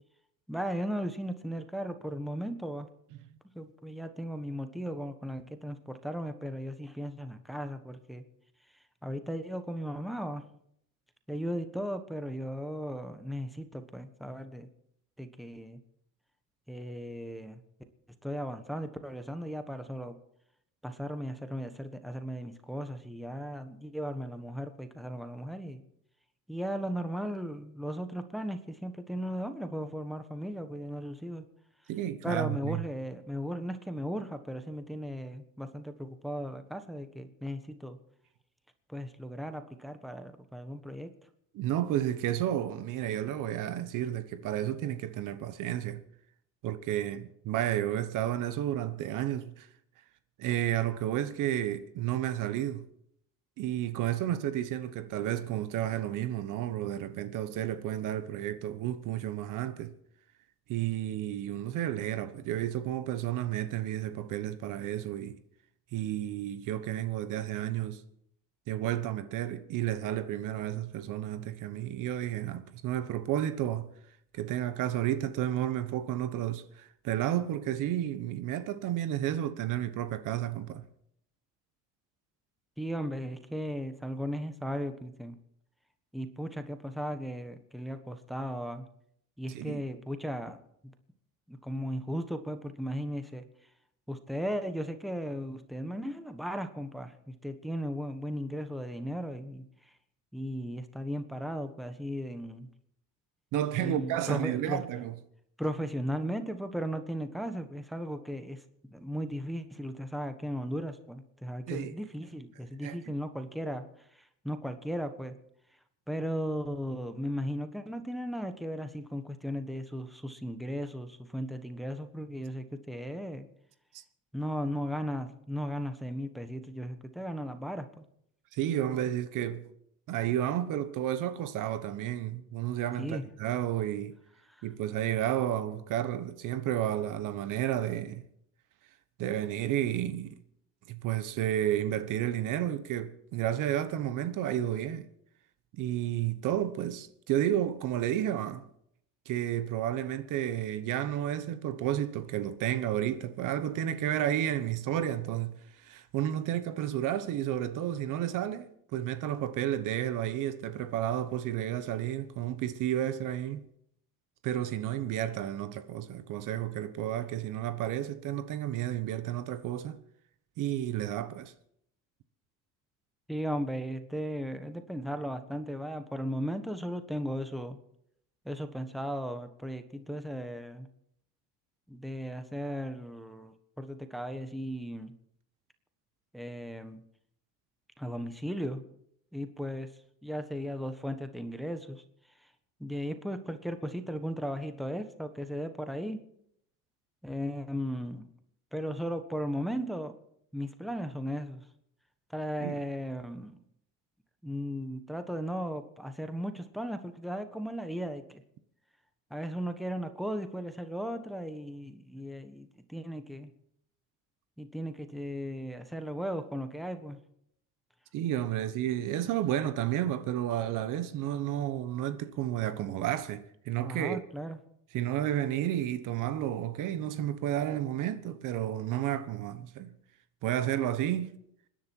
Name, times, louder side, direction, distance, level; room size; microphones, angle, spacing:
voice 1, 0.5-2.9 3.5-8.2 9.0-10.4 11.3-14.7 15.2-15.8 16.7-17.6 18.2-20.2 20.8-25.8 26.5-31.4 32.2-38.0 38.9-41.1 82.8-85.4 86.1-88.9 89.4-90.6 91.5-93.4 94.1-99.6 100.3-102.7 103.8-104.8 105.6-108.6 108.9-113.8 114.1-115.3 116.1-123.5 124.3-128.0 133.0-133.2 134.5-134.7 173.3-177.8 178.4-180.9 181.9-185.1 186.3-187.0 188.0-188.8 189.3-189.9 190.2-192.0 192.8-196.2 197.2-198.3 198.7-200.1 200.5-201.6 202.3-203.6 204.4-208.4 209.3-213.5 214.6-217.2 223.8-224.6, equal, ahead, 1.3 m, -36 dB
voice 2, 31.9-32.8 41.5-46.0 46.6-49.7 50.4-52.9 53.6-59.9 60.7-65.4 65.9-68.0 68.7-73.9 74.3-80.8 89.5-89.8 103.5-105.1 111.7-111.9 112.8-113.1 128.5-129.7 130.1-134.2 134.6-138.2 139.2-140.4 140.9-145.1 145.7-148.6 149.3-163.7 164.4-170.0 170.6-171.5 202.6-202.8 218.1-224.2 224.9-230.0 230.4-231.4, right 12 dB, 65° right, 1.2 m, -31 dB
26.5 x 10.5 x 4.6 m
cardioid pair, 125°, 34 cm